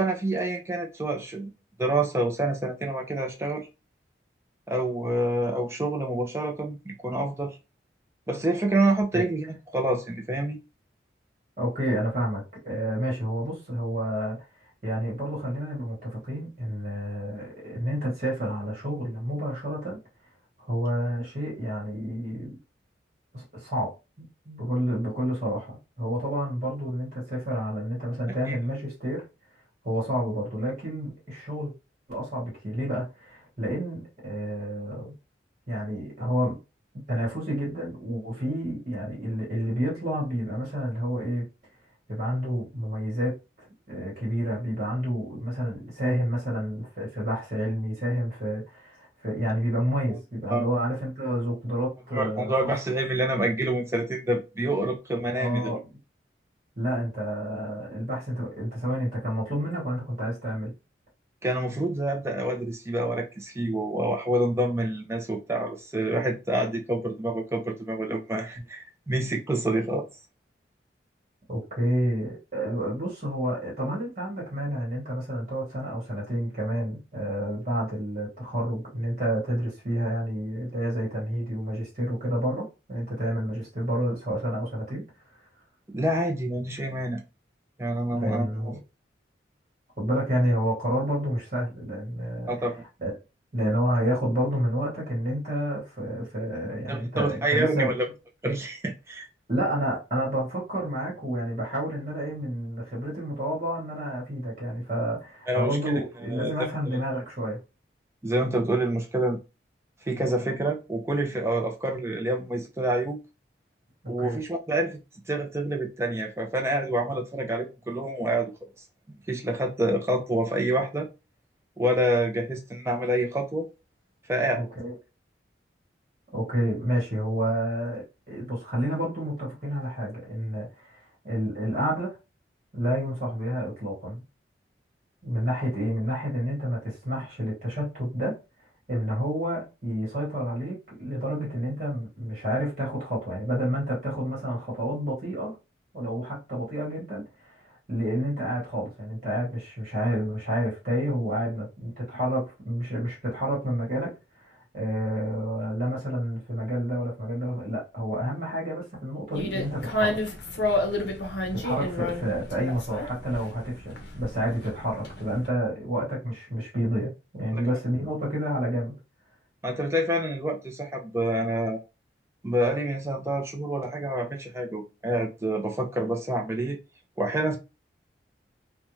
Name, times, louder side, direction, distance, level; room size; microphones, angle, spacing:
voice 1, 0.0-1.5 1.8-3.7 4.7-7.6 8.3-10.6 28.5-28.6 50.5-50.7 52.1-55.7 61.4-70.1 85.9-87.2 87.8-88.5 92.5-92.8 96.9-98.1 98.4-99.3 105.5-105.9 106.3-106.5 106.9-107.0 108.2-109.4 110.0-113.2 114.1-115.0 115.3-118.5 119.3-121.1 121.8-123.7 124.3-124.6 167.5-167.7 169.6-171.8 172.4-176.8 177.2-177.6, right 1 dB, 15° right, 0.4 m, -27 dB
voice 2, 11.6-14.4 14.8-20.0 20.7-22.6 23.3-23.9 24.2-29.3 29.8-31.7 32.1-35.1 35.7-36.6 37.1-41.5 42.1-43.3 43.9-52.7 55.3-55.8 56.8-60.7 71.5-85.1 88.1-88.8 90.0-92.5 93.0-93.1 93.5-97.9 99.5-107.6 114.0-114.4 124.5-124.9 126.3-132.1 132.7-134.2 135.2-138.4 138.9-145.5 145.9-160.2 161.5-168.9, equal, 40° right, 1.1 m, -29 dB
sound 1, 159.3-165.5, left 1 dB, 65° left, 0.6 m, -30 dB
2.4 x 2.1 x 3.0 m
head